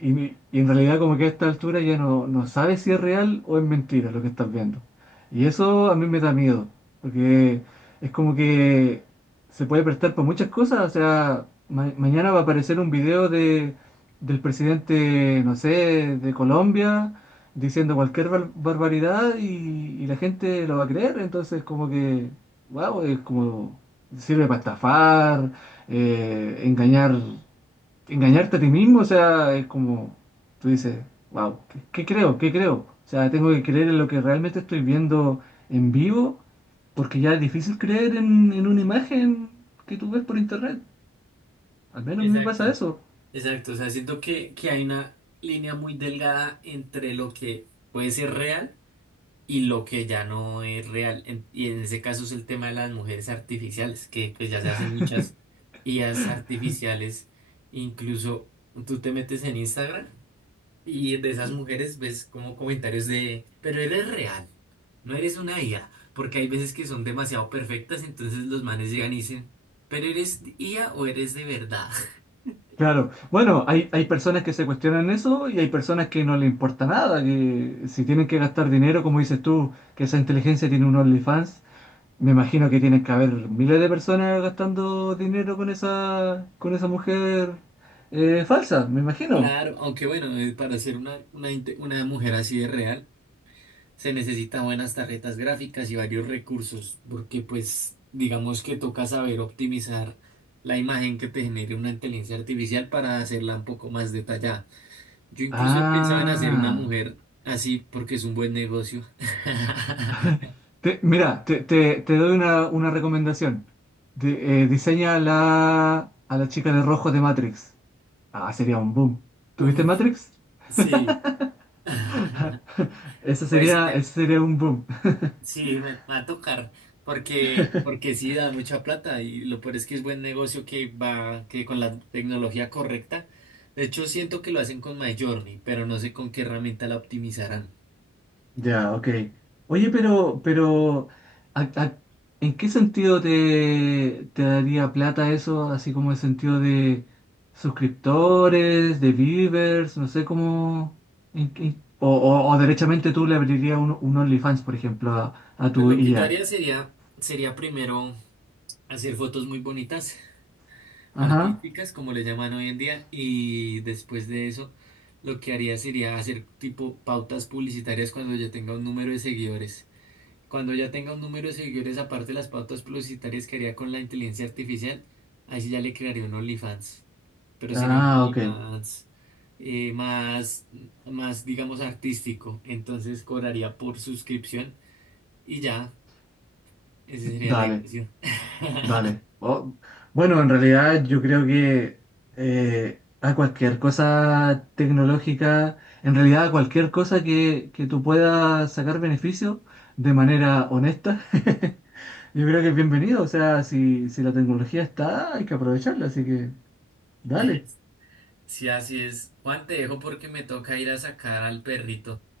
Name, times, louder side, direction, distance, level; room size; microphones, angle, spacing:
voice 1, 0.0-4.8 5.3-6.7 7.0-9.0 9.5-13.8 14.2-17.1 17.6-22.3 22.7-23.7 24.1-27.4 28.1-30.1 30.6-31.0 31.3-31.6 31.9-36.4 37.0-39.5 39.9-40.8 41.9-43.0 54.6-55.3 56.1-56.3 56.6-56.7 72.8-81.9 82.2-87.6 88.1-89.5 105.5-106.8 110.1-110.4 110.8-113.6 114.2-117.7 118.3-119.2 119.6-120.2 120.6-121.5 122.1-125.3 127.4-127.8 138.6-139.3 139.7-141.1 141.6-142.0 142.4-147.0 147.6-150.9 151.3-156.3 161.2-161.6 177.7-178.6 187.4-187.8 188.8-189.2 189.4-191.9 192.4-193.0 193.2-206.5 207.2-207.6, equal, ahead, 0.4 m, -21 dB
voice 2, 42.2-42.7 43.3-45.1 45.4-47.6 47.9-48.7 49.5-55.3 55.9-57.2 57.7-58.5 58.7-60.1 60.9-64.5 65.0-69.5 69.9-72.2 72.4-72.6 89.3-93.0 93.5-100.3 100.6-110.5 119.6-119.9 120.7-121.1 121.9-122.6 123.5-123.9 125.5-137.7 155.7-156.9 157.2-158.2 158.9-160.3 160.7-170.3 170.5-175.0 175.5-177.0 177.6-179.0 179.6-184.7 185.5-185.9 187.1-189.1 207.4-207.6 208.5-212.2, right 4 dB, 90° right, 0.8 m, -29 dB
2.5 x 2.1 x 2.3 m
head